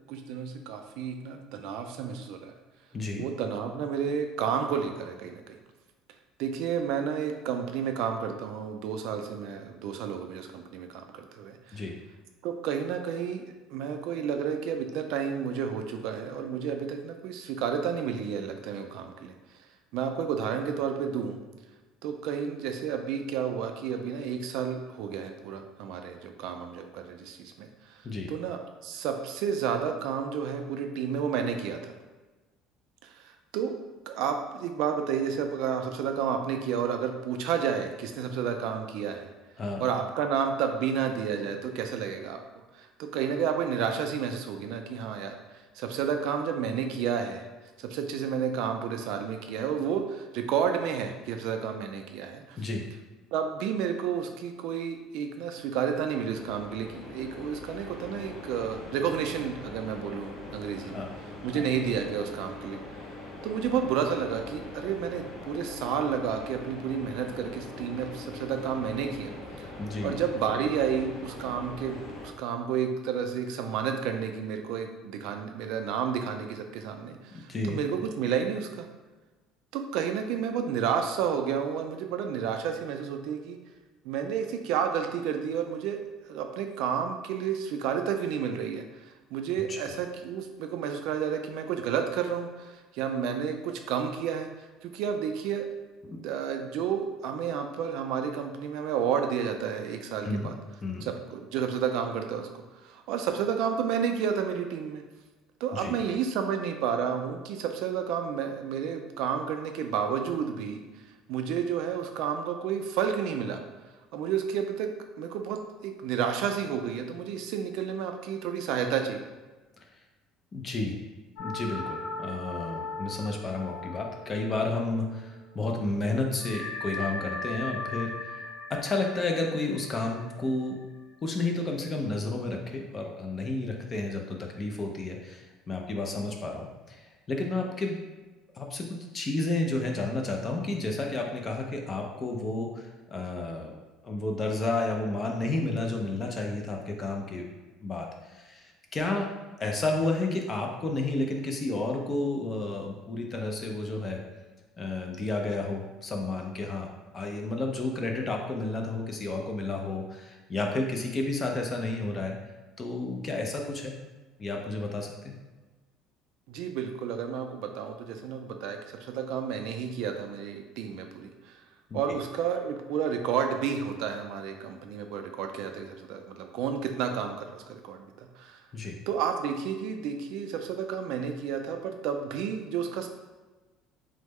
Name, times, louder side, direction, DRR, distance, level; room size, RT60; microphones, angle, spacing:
voice 1, 0.1-2.5 3.2-5.6 6.4-11.8 12.4-13.4 13.7-19.3 19.9-21.4 22.0-28.0 28.3-31.9 33.0-33.7 34.1-39.3 39.8-42.4 42.7-47.4 47.8-52.6 53.3-61.0 61.4-62.8 63.4-69.7 70.0-78.9 79.7-83.6 84.0-86.0 86.3-94.5 94.8-95.7 96.2-100.6 101.0-102.5 102.8-105.0 105.6-110.8 111.3-113.6 114.1-114.9 115.2-115.6 115.8-119.3 166.5-171.5 171.9-178.6 179.1-183.1, right 7 dB, 70° right, 6 dB, 0.3 m, -31 dB
voice 2, 2.9-3.2 11.7-11.9 28.0-28.3 39.6-39.8 52.6-52.8 60.8-61.1 61.5-61.6 69.8-70.2 77.5-77.8 89.7-89.8 96.0-96.2 100.2-100.5 100.8-101.1 105.7-105.9 120.5-121.0 121.4-130.8 131.2-138.0 138.5-138.9 139.1-143.7 144.0-147.4 147.8-149.3 149.6-154.2 154.8-156.9 157.1-162.3 162.8-163.9 164.4-165.3 171.9-172.0 178.7-179.0, left 2 dB, 25° left, 2 dB, 0.4 m, -31 dB
sound 1, 55.6-72.3, left 2 dB, 45° left, 0.8 m, -42 dB
sound 2, 121.4-125.4 125.7-125.8 126.4-131.1, left 3 dB, 75° left, 0.5 m, -38 dB
3.1 x 2.0 x 3.4 m, 1.2 s
cardioid pair, 150°, 0 cm